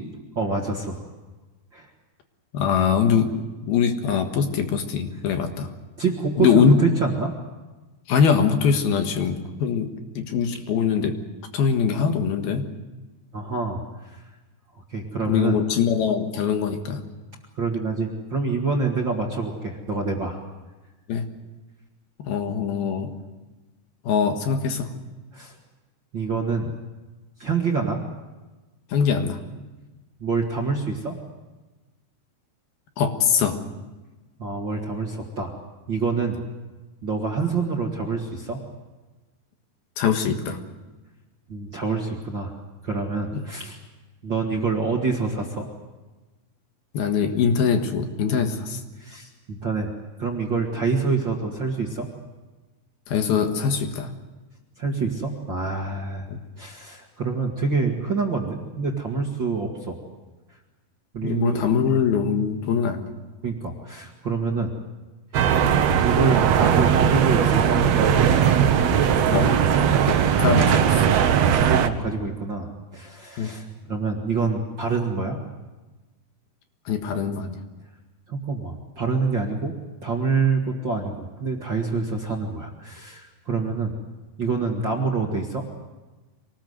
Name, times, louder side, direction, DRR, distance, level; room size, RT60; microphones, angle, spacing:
voice 1, 0.4-1.1 1.7-1.9 6.0-7.3 13.3-14.2 14.7-15.6 17.6-20.4 25.3-25.5 26.1-26.7 27.4-28.0 30.2-31.2 34.4-35.5 35.9-36.4 37.0-38.6 41.5-42.6 42.8-43.8 44.2-45.7 49.0-49.9 50.2-52.1 54.8-56.3 56.6-60.0 61.1-61.8 63.4-64.7 66.0-68.1 71.4-75.4 78.3-79.8 80.0-83.9 84.4-85.6, right 4 dB, 40° right, 0 dB, 1.9 m, -26 dB
voice 2, 2.5-5.7 6.4-6.8 8.1-11.2 11.5-12.6 15.3-17.0 21.1-21.3 22.2-23.1 24.0-24.9 28.9-29.4 33.0-33.6 40.0-40.6 43.3-43.4 46.9-48.8 53.1-54.1 56.3-56.4 61.2-63.1 69.3-69.6 70.1-71.1 73.4-73.5 76.9-77.6, left 6 dB, 70° left, 6 dB, 3.3 m, -22 dB
sound 1, 65.3-71.9, right 8 dB, 75° right, 1.6 m, -19 dB
25.0 x 19.5 x 8.1 m, 1.2 s
omnidirectional pair, 4.7 m